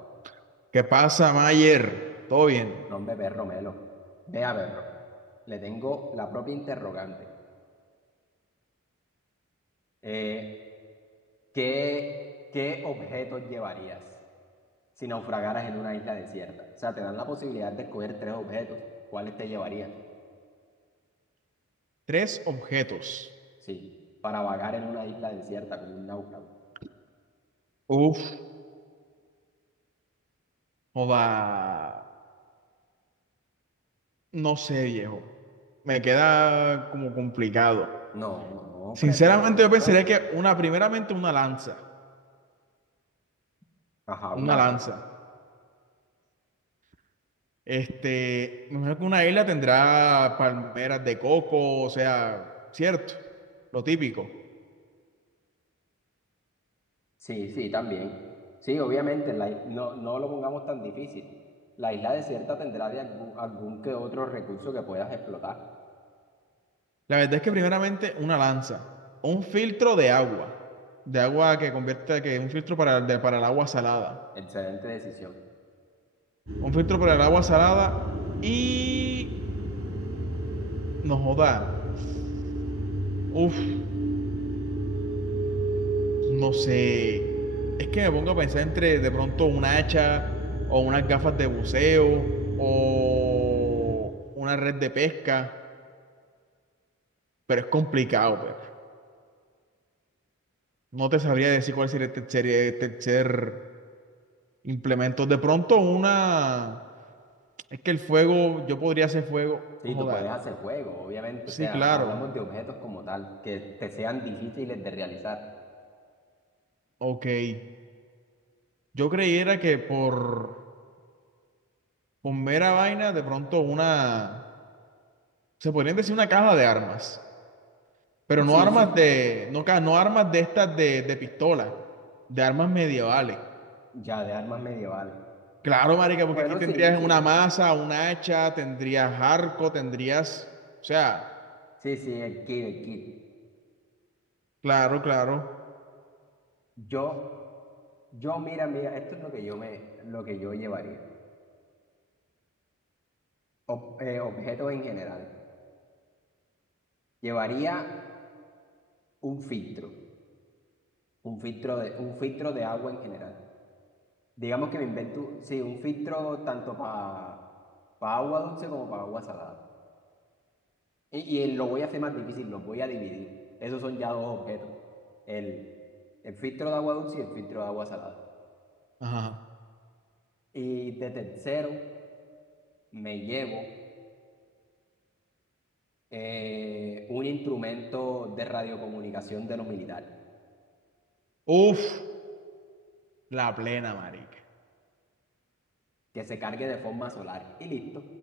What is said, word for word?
¿Qué pasa, Mayer? ¿Todo bien? No, hombre, perro, Melo. Ve a verlo. Le tengo la propia interrogante. Eh, ¿qué, ¿Qué objetos llevarías si naufragaras en una isla desierta? O sea, te dan la posibilidad de escoger tres objetos. ¿Cuáles te llevarías? ¿Tres objetos? Sí, para vagar en una isla desierta como un náufrago. Uf. Joda. No sé, viejo. Me queda como complicado. No, no. Sinceramente, yo pensaría que una, primeramente una lanza. Ajá, una, una lanza. Este, me imagino que una isla tendrá palmeras de coco, o sea, cierto, lo típico. Sí, sí, también. Sí, obviamente, la, no, no lo pongamos tan difícil. La isla desierta tendrá de algún, algún que otro recurso que puedas explotar. La verdad es que primeramente una lanza, un filtro de agua, de agua que convierte, que es un filtro para, de, para el agua salada. Excelente decisión. Un filtro para el agua salada y... no joda. Uf. No sé. Es que me pongo a pensar entre de pronto un hacha o unas gafas de buceo o una red de pesca. Pero es complicado, pero. No te sabría decir cuál sería el tercer, el tercer implemento. De pronto una... Es que el fuego, yo podría hacer fuego. Sí, tú puedes hacer fuego, obviamente. Sí, o sea, claro. Hablamos de objetos como tal, que te sean difíciles de realizar. Ok. Yo creyera que por... por mera vaina, de pronto una... Se podrían decir una caja de armas. Pero no sí, armas sí. de... No, no armas de estas de, de pistola. De armas medievales. Ya, de armas medievales. Claro, marica, porque bueno, aquí tendrías sí, una sí. maza, un hacha, tendrías arco, tendrías... O sea... Sí, sí, el kit, el kit. Claro, claro. Yo... Yo, mira, mira, esto es lo que yo me... Lo que yo llevaría. Ob, eh, objetos en general. Llevaría... un filtro. Un filtro de, un filtro de agua en general. Digamos que me invento, sí, un filtro tanto para pa agua dulce como para agua salada. Y, y lo voy a hacer más difícil, lo voy a dividir. Esos son ya dos objetos. El, el filtro de agua dulce y el filtro de agua salada. Ajá. Y de tercero, me llevo eh, un instrumento de radiocomunicación de los militares. Uf. La plena, marica. Que se cargue de forma solar y listo.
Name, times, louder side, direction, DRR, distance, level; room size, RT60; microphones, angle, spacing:
voice 1, 0.7-2.0 2.3-2.8 22.1-23.3 27.9-28.3 31.0-32.0 34.3-35.2 35.9-37.9 39.0-41.8 44.3-45.0 47.7-52.4 52.7-53.2 53.7-54.3 67.1-68.8 69.2-70.5 71.1-74.2 76.6-77.9 78.4-79.3 81.0-81.7 83.3-83.7 86.3-87.2 87.9-90.2 90.7-92.3 92.6-95.5 97.5-98.5 100.9-103.6 104.6-106.8 107.8-109.6 109.9-110.2 111.5-112.2 117.0-117.6 118.9-120.5 122.2-124.4 125.6-127.2 128.3-131.7 132.3-133.4 135.6-140.4 140.8-141.2 144.6-145.4 179.0-179.4 191.5-192.0 193.3-194.2, right 4 dB, 35° right, 13 dB, 0.8 m, -23 dB
voice 2, 2.9-3.8 4.3-4.8 5.5-7.2 10.0-10.5 11.5-12.1 12.5-14.0 15.0-18.8 19.1-19.9 23.6-23.8 24.2-26.5 38.1-39.9 44.1-44.8 57.2-58.2 58.6-61.3 61.8-65.6 74.4-75.4 109.8-115.4 128.4-129.0 133.9-135.1 136.3-137.2 141.8-143.0 146.8-147.2 148.1-151.0 153.7-155.3 157.2-157.9 159.2-159.9 161.2-163.3 164.4-167.4 168.0-169.6 171.1-173.3 173.6-174.7 175.3-175.6 176.2-178.1 180.5-181.8 182.9-183.7 186.1-190.0 196.1-198.0, left 1 dB, 15° left, 4 dB, 2.0 m, -33 dB
horror atmosphere background, 76.5-94.0, right 1 dB, 75° right, 5.0 m, -30 dB
25.5 x 20.5 x 9.6 m, 2.1 s
head